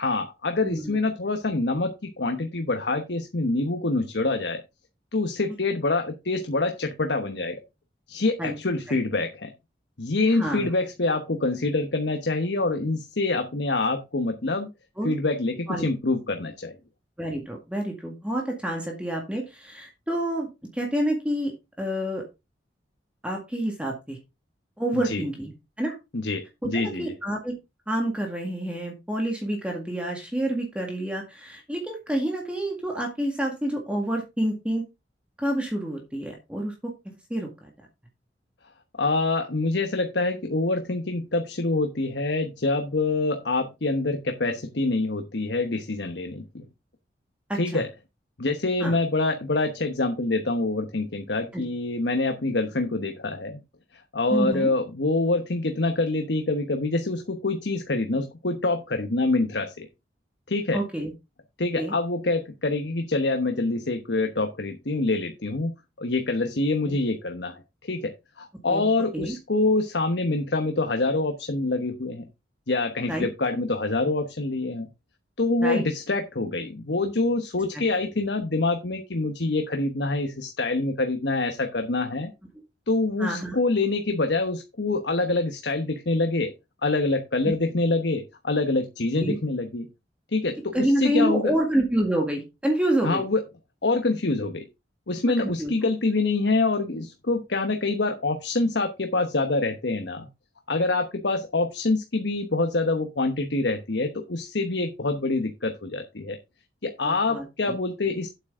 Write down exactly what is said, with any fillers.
हाँ, अगर इसमें ना थोड़ा-सा नमक की क्वांटिटी बढ़ा के इसमें नींबू को निचोड़ा जाए, तो उससे हुँ, टेट बड़ा टेस्ट बड़ा चटपटा बन जाएगा। ये हाँ जी, एक्चुअल राइट। फीडबैक हैं। ये इन हाँ, फीडबैक्स पे आपको कंसीडर करना चाहिए और इनसे अपने आप को मतलब गुड फीडबैक लेके कुछ पॉइंट। इम्प्रूव करना चाहिए। Very true, very true. बहुत अच्छा आंसर दिया आपने। तो कहते हैं ना कि अ, आपके हिसाब से जी, ओवरथिंकिंग, है ना? जी, होता है जी, ना जी, कि जी। आप एक काम कर रहे हैं, पॉलिश भी कर दिया, शेयर भी कर लिया, लेकिन कहीं न कहीं जो आपके हिसाब से जो ओवरथिंकिंग कब शुरू होती है और उसको कैसे रोका जाता है? अ, मुझे ऐसा लगता है कि ओवरथिंकिंग तब शुरू होती है जब आपके अंदर कैपेसिटी नहीं होती है डिसीज़न लेने की। ठीक अच्छा, है? जैसे हाँ, मैं बड़ा बड़ा अच्छा एग्ज़ाम्पल देता हूँ ओवरथिंकिंग का हाँ जी। कि मैंने अपनी गर्लफ्रेंड को देखा है हुँ, और हुँ। वो ओवरथिंक इतना कर लेती है कभी-कभी जैसे उसको कोई चीज़ खरीदना, उसको कोई टॉप खरीदना मिंत्रा से, ठीक है? ओके, ठीक है, ओके। अब वो क्या क करेगी कि चल यार मैं जल्दी से एक टॉप खरीदती हूँ, ले लेती हूँ, और ये कलर चाहिए, मुझे ये करना है, ठीक है? ओके, और ओके, उसको सामने मिंत्रा में तो हज़ारों ऑप्शन लगे हुए हैं या कहीं राइट, फ्लिपकार्ट में तो हज़ारों ऑप्शन लिए हैं। तो वो राइट, डिस्ट्रैक्ट हो गई। वो जो सोच के एग्ज़ैक्टली। आई थी ना दिमाग में कि मुझे ये खरीदना है, इस स्टाइल में खरीदना है, ऐसा करना है, हुँ, तो हाँ, हाँ, उसको लेने के बजाय उसको अलग-अलग स्टाइल दिखने लगे, अलग-अलग हुँ, कलर दिखने लगे, अलग-अलग चीज़ें जी। दिखने लगी। ठीक है? कि तो कहीं न उससे कहीं क्या वो होगा। और कन्फ्यूज़ हो गई, कन्फ्यूज़ हो हाँ, गई, वो और कन्फ्यूज़ हो गई। उसमें और न कन्फ्यूज़ उसकी हो गलती भी नहीं है और इसको क्या ना कई बार ऑप्शंस आपके पास ज़्यादा रहते हैं ना, अगर आपके पास ऑप्शंस की भी बहुत ज़्यादा वो क्वांटिटी रहती है, तो उससे भी एक बहुत बड़ी दिक्कत हो जाती है कि आप बहुत क्या सही। बोलते हैं इस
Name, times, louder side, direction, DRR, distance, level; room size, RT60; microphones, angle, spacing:
voice 1, 0.0-4.6 5.1-7.6 8.1-9.5 10.0-14.7 15.0-16.7 24.9-25.2 26.1-27.1 39.0-46.6 47.6-47.9 48.4-53.6 54.1-59.9 60.5-60.8 61.6-67.6 67.9-72.2 72.7-74.9 75.4-82.3 82.9-86.5 86.8-89.9 90.3-91.5 93.0-93.4 93.8-94.6 95.1-100.3 100.7-106.4 106.8-108.3, left 2 dB, 70° left, 6 dB, 1.2 m, -26 dB
voice 2, 0.6-1.0 8.4-8.5 8.9-9.0 10.3-10.7 15.0-15.1 15.7-15.9 17.2-21.5 21.8-22.2 23.2-24.2 24.8-25.5 25.8-25.9 26.6-27.6 27.9-34.9 35.4-36.7 37.1-37.7 47.5-47.8 48.8-48.9 51.5-51.6 54.3-54.7 60.7-61.1 61.8-61.9 66.9-67.0 68.7-68.9 69.1-69.4 73.1-73.3 75.6-75.8 77.7-77.8 83.2-83.6 87.4-87.5 89.2-89.4 90.7-93.2 95.4-95.7 107.0-107.5, right 1 dB, 5° right, 0 dB, 1.9 m, -28 dB
9.1 x 8.0 x 3.7 m, 0.25 s
head